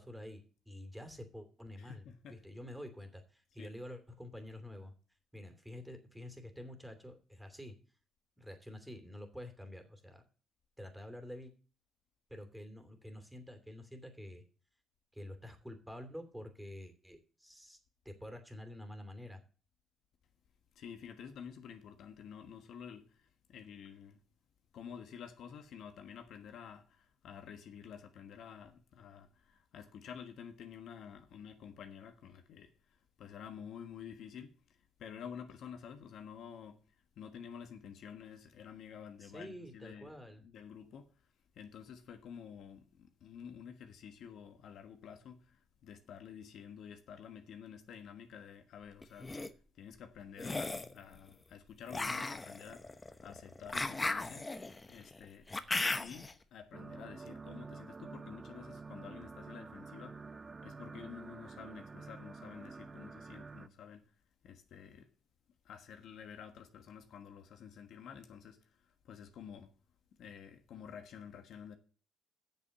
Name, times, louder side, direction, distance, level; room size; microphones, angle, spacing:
voice 1, 0.0-2.0 2.3-4.9 5.3-7.7 8.4-10.2 10.8-11.5 12.3-14.4 15.1-17.8 18.0-19.4 39.2-40.4, left 1 dB, 5° right, 2.8 m, -48 dB
voice 2, 1.8-2.4 3.6-3.7 20.7-24.2 24.7-36.8 37.1-40.2 40.4-49.3 49.7-54.5 54.9-55.5 56.0-64.1 64.4-65.1 65.6-69.7 70.2-71.8, left 7 dB, 70° left, 1.4 m, -50 dB
sound 1, 49.0-49.5 50.4-50.9 51.9-56.3, left 2 dB, 20° left, 1.0 m, -37 dB
sound 2, 56.7-63.7, right 4 dB, 25° right, 0.5 m, -49 dB
8.3 x 7.0 x 7.8 m
cardioid pair, 85°, 0 cm